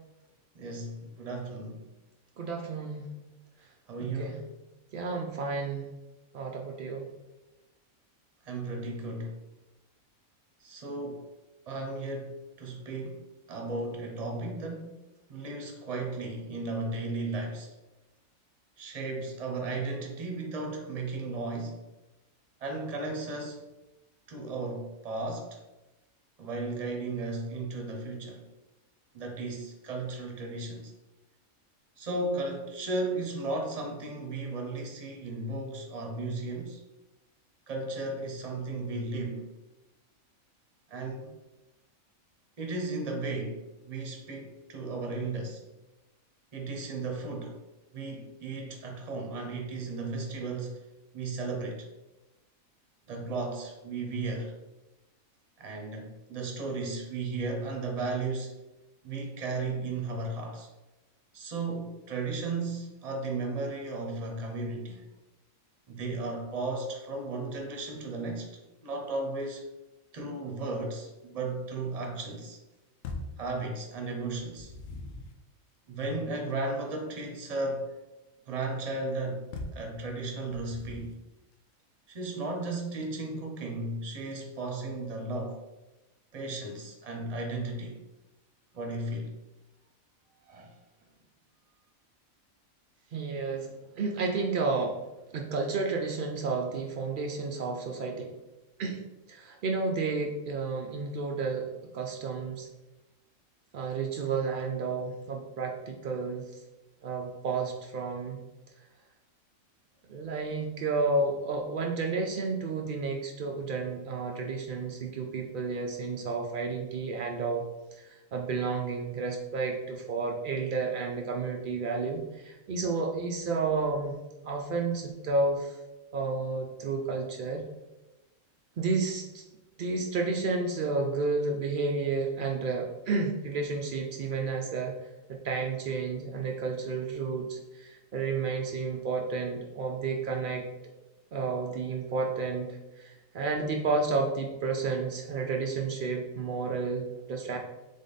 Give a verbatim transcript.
Yes, good afternoon. Good afternoon. How are Okay. you? Yeah, I'm fine. What about you? I'm pretty good. So, I'm here to speak about a topic that lives quietly in our daily lives, shapes our identity without making noise, and connects us to our past while guiding us into the future. That is cultural traditions. So, culture is not something we only see in books or museums. Culture is something we live, and it is in the way we speak to our elders. It is in the food we eat at home, and it is in the festivals we celebrate, the clothes we wear, and the stories we hear, and the values we carry in our hearts. So, traditions are the memory of a community. They are passed from one generation to the next, not always through words but through actions, habits, and emotions. When a grandmother teaches her grandchild a, a traditional recipe, she's not just teaching cooking, she is passing the love, patience, and identity. What do you feel? Yes, I think uh, cultural traditions are the foundations of society. You know, they um, include uh, customs, uh, ritual, and uh, uh, practicals uh, passed from like uh, uh, one generation to the next uh, gen- uh, traditions give people a sense of identity and uh, a belonging. Respect for elder and community value is uh, is um often sort of uh, through culture. These these traditions uh, guide behavior and uh, relationships even as a, a time change, and the cultural roots remains important of the connect uh, the important and the past of the present, and a tradition shape moral understanding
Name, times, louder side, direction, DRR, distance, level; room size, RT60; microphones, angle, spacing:
voice 1, 0.5-1.8 3.9-4.4 8.4-9.3 10.6-11.2 11.7-14.9 15.3-17.7 18.8-21.8 22.6-23.6 24.3-25.6 26.4-28.5 29.1-30.9 32.0-36.8 37.7-39.5 40.9-41.3 42.6-43.6 43.9-45.6 46.5-47.6 47.9-50.7 51.1-51.9 53.1-54.5 55.6-58.5 59.0-60.7 61.3-65.0 65.9-68.5 68.8-69.6 70.1-72.6 73.4-74.7 75.9-77.9 78.5-79.4 79.7-81.1 82.1-85.6 86.3-88.0 88.7-89.3 90.5-90.7, right 2 dB, 40° right, 2 dB, 0.6 m, -35 dB
voice 2, 2.4-3.1 4.0-4.4 4.9-5.8 6.3-7.1 93.1-94.9 95.3-98.3 98.8-99.0 99.3-101.7 101.9-102.7 103.7-106.4 107.0-108.4 110.1-117.6 117.9-124.1 124.4-125.8 126.1-127.6 128.8-129.4 129.8-134.9 135.3-140.6 141.3-147.6, right 4 dB, 80° right, 1 dB, 0.4 m, -31 dB
sound 1, 73.0-73.4 74.3-75.4 79.5-79.9 80.5-81.2, left 2 dB, 75° left, 1.1 m, -40 dB
3.7 x 3.6 x 3.9 m, 1.0 s
omnidirectional pair, 1.4 m